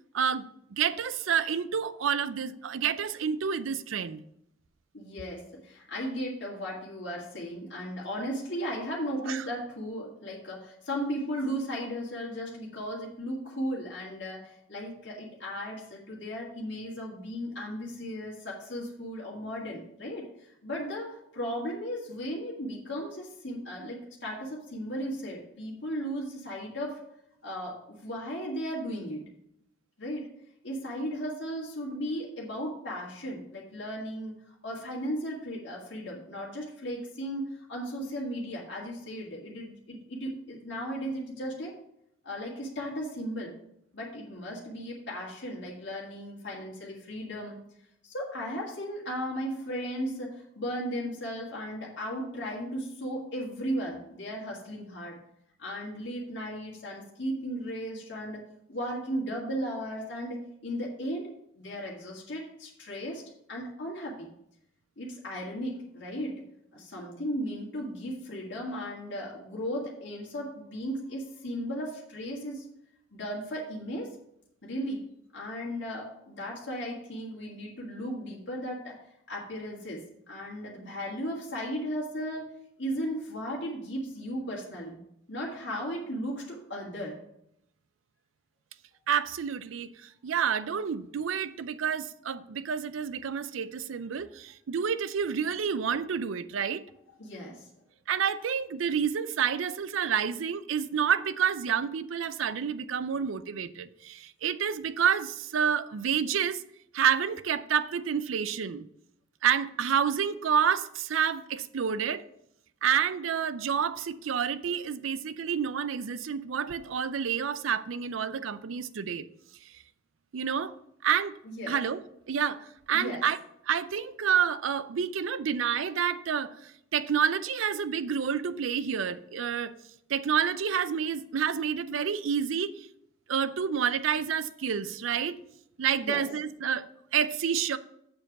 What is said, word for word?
uh, get us uh, into all of this, uh, get us into this trend. Yes, I get uh, what you are saying, and honestly, I have noticed that too. Like uh, some people do side hustle just because it look cool, and uh, like uh, it adds to their image of being ambitious, successful, or modern, right? But the problem is when it becomes a sim- uh, like status of symbol. You said people lose sight of uh, why they are doing it, right? A side hustle should be about passion like learning or financial pre- uh, freedom, not just flexing on social media. As you said, it it, it, it, it nowadays it's just a uh, like a status symbol, but it must be a passion like learning, financially freedom. So I have seen uh, my friends burn themselves and out trying to show everyone they are hustling hard, and late nights and skipping rest and working double hours, and in the end they are exhausted, stressed, and unhappy. It's ironic, right? Something meant to give freedom and uh, growth ends up being a symbol of stress, is done for image, really. And uh, that's why I think we need to look deeper that appearances, and the value of side hustle isn't what it gives you personally, not how it looks to other. Absolutely. Yeah, don't do it because of because it has become a status symbol. Do it if you really want to do it, right? Yes. And I think the reason side hustles are rising is not because young people have suddenly become more motivated. It is because uh, wages haven't kept up with inflation, and housing costs have exploded, and uh, job security is basically non existent. What with all the layoffs happening in all the companies today? you know and Yes. hello, yeah. And i Yes. i think uh, uh, we cannot deny that uh, technology has a big role to play here. uh, Technology has made has made it very easy uh, to monetize our skills, right? Like there's Yes. this uh, Etsy shop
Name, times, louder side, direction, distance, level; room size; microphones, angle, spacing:
voice 1, 0.1-4.2 9.3-9.4 89.1-96.8 98.1-106.6 106.9-108.9 109.4-112.2 112.8-119.3 120.3-120.7 121.0-121.4 121.7-122.0 122.3-123.4 123.7-129.7 130.1-132.9 133.3-135.4 135.8-137.8, right 7 dB, 80° right, 0.4 m, -29 dB
voice 2, 4.9-20.3 20.6-27.0 27.4-29.2 30.0-30.3 30.6-41.7 42.2-43.5 43.9-47.6 48.0-55.2 55.6-58.4 58.7-63.2 63.5-64.3 65.0-66.4 66.7-72.7 73.1-74.2 74.6-75.0 75.3-79.0 79.3-85.0 85.3-87.2 97.2-97.6 121.4-121.8 122.9-123.2 136.0-136.2, equal, 60° left, 1.9 m, -36 dB
7.6 x 4.6 x 5.8 m
head